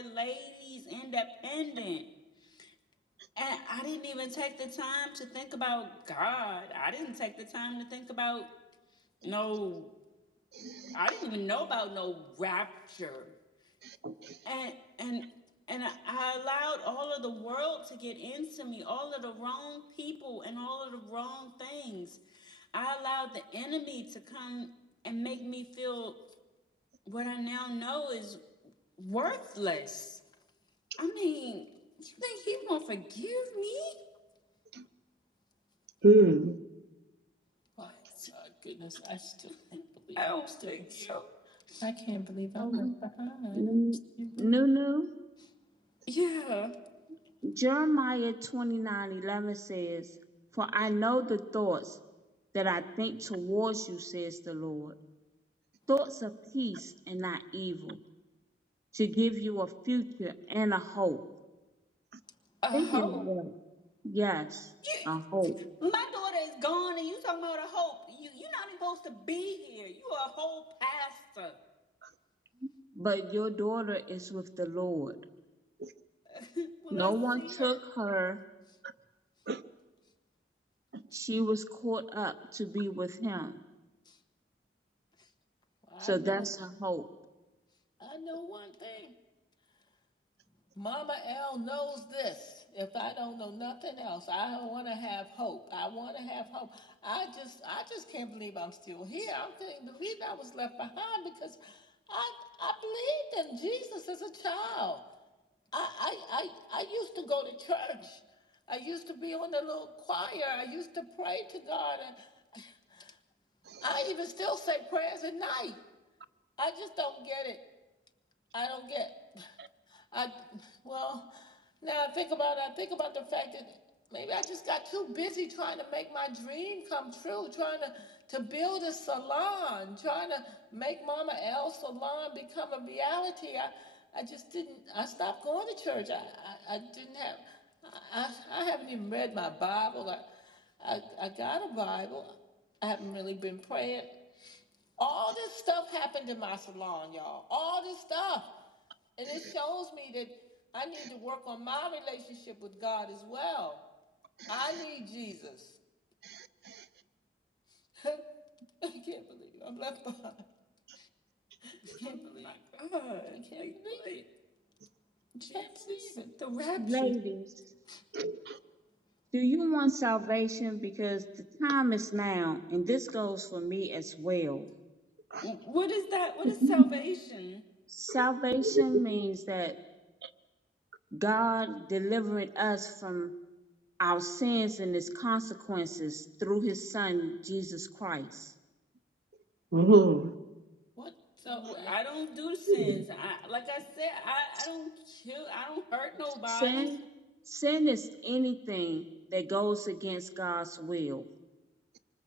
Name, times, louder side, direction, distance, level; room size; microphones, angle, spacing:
voice 1, 0.0-2.1 2.6-2.7 3.4-8.5 9.2-9.9 10.9-13.3 14.4-15.3 15.7-24.7 25.0-26.2 27.1-28.4 29.0-30.2 31.0-31.7 32.0-34.0 37.8-42.9 43.2-43.8 44.2-44.6 46.1-46.8 62.6-63.3 64.8-65.1 65.8-71.6 76.3-77.8 84.1-84.2 85.9-86.4 88.0-89.1 90.8-105.0 105.7-108.2 108.7-113.1 113.8-115.8 116.6-117.6 118.5-119.6 119.9-123.8 124.1-142.3 142.8-144.1 144.4-144.6 145.0-148.5 149.2-150.3 150.7-153.8 154.5-155.7 158.0-158.2 158.8-160.3 161.0-161.1 161.6-164.2 165.3-167.1 167.9-168.0 175.4-177.6 191.0-191.1 191.4-196.9, left 2 dB, 25° left, 1.4 m, -37 dB
voice 2, 10.6-10.9 14.0-14.1 36.0-36.6 79.5-79.6 154.4-154.5 168.1-168.6 175.3-175.4 176.6-176.8 178.6-178.8 189.7-190.3 192.7-192.9, right 2 dB, 65° right, 0.8 m, -23 dB
voice 3, 42.6-43.0 43.5-44.0 44.4-45.1 47.4-50.1 50.5-52.0 52.5-54.9 55.9-58.0 58.9-61.2 62.7-63.5 64.0-64.7 65.1-65.6 72.6-75.2 76.9-78.4 81.1-83.6 86.0-87.1 166.8-167.5 169.3-171.2 171.6-174.7 177.9-179.8 181.1-183.3 184.0-188.5 196.5-197.0 197.5-199.0 199.3-201.2, right 1 dB, 15° right, 1.0 m, -32 dB
27.0 x 24.5 x 7.9 m
head